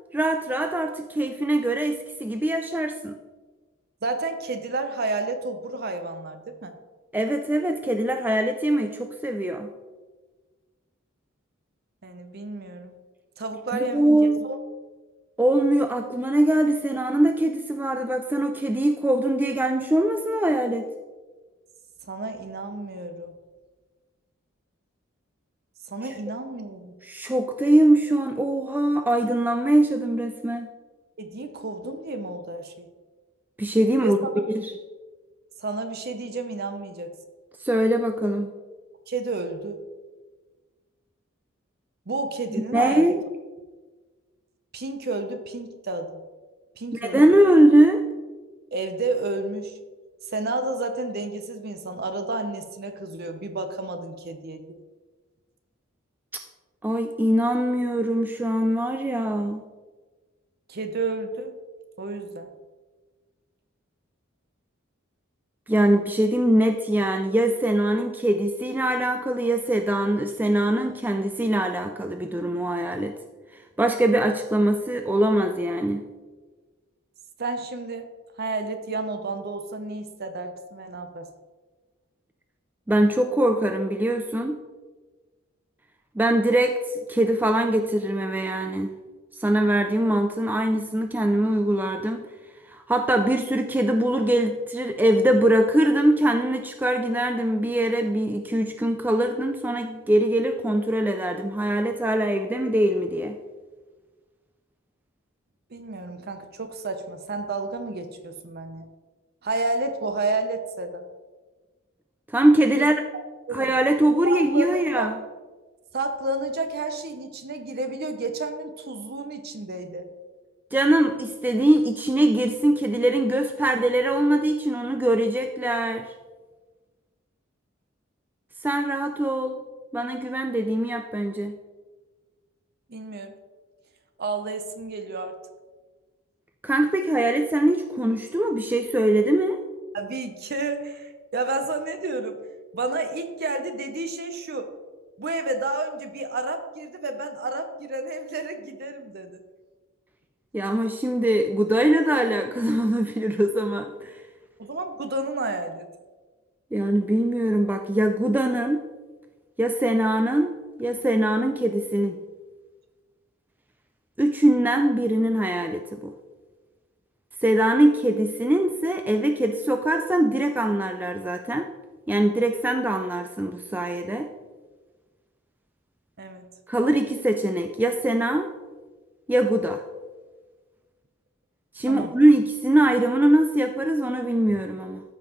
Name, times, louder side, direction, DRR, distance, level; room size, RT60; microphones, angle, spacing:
voice 1, 0.1-3.2 7.1-9.7 13.7-14.4 15.4-20.9 27.0-30.7 33.6-34.2 34.5-34.7 37.6-38.5 42.7-43.2 46.9-48.0 56.8-59.6 65.7-73.2 73.8-76.1 82.9-84.6 86.2-88.9 89.4-92.3 92.7-103.4 112.3-113.0 113.5-115.1 120.7-126.1 128.6-129.6 129.9-131.6 136.6-139.6 150.5-154.2 156.7-158.8 159.6-160.5 160.8-162.2 164.2-166.1 167.4-171.7 172.1-174.3 176.7-178.5 179.3-179.8 181.7-185.0, right 1 dB, 10° right, 6 dB, 0.3 m, -22 dB
voice 2, 4.0-6.7 12.0-13.0 13.4-14.6 22.0-23.3 25.9-26.9 31.2-32.9 34.0-34.3 35.6-37.1 39.1-39.8 42.1-43.1 44.7-46.2 46.8-47.2 48.7-49.7 50.2-54.8 60.7-61.6 62.0-62.5 77.4-78.1 78.4-81.3 105.7-108.9 109.4-111.1 112.7-112.9 113.1-113.2 113.5-113.7 114.2-115.1 115.9-120.1 132.9-133.4 134.2-135.4 139.9-142.4 142.7-144.7 145.2-149.4 154.6-155.9 176.2-176.5 181.9-182.1, right 3 dB, 50° right, 8 dB, 0.8 m, -30 dB
13.5 x 5.4 x 3.1 m, 1.3 s
head